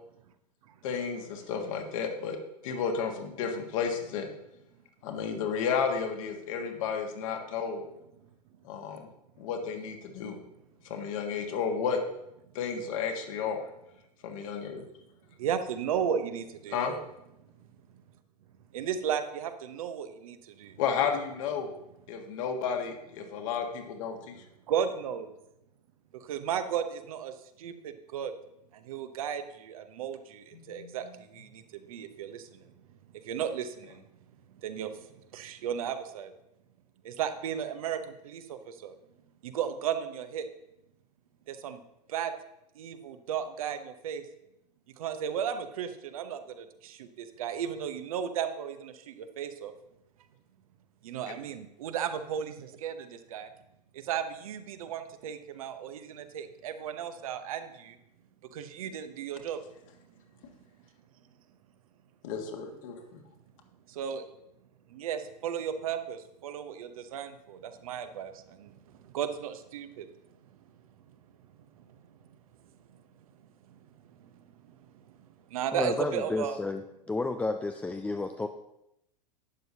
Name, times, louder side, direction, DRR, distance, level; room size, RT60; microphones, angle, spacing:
voice 1, 0.8-2.4 2.6-4.3 5.0-7.9 8.6-9.1 9.4-10.3 10.8-12.0 12.5-13.6 14.2-14.9 16.7-16.9 20.8-21.7 22.1-24.3 30.5-30.9 62.2-63.2, left 6 dB, 50° left, 3 dB, 1.7 m, -32 dB
voice 2, 15.4-17.0 18.7-20.8 24.7-25.3 26.1-28.3 28.7-32.7 33.2-34.0 34.6-35.0 35.3-36.3 37.0-38.9 39.4-40.5 41.5-41.8 42.1-42.3 42.8-44.2 45.0-49.7 51.0-53.5 53.9-58.0 58.5-59.6 63.9-64.2 64.9-70.1 74.9-75.0 75.5-76.6, right 8 dB, 55° right, 9 dB, 0.9 m, -35 dB
voice 3, 75.7-78.5, left 3 dB, 5° left, 6 dB, 0.4 m, -32 dB
11.5 x 9.3 x 2.8 m, 0.84 s
figure-of-eight pair, 90°, 21 cm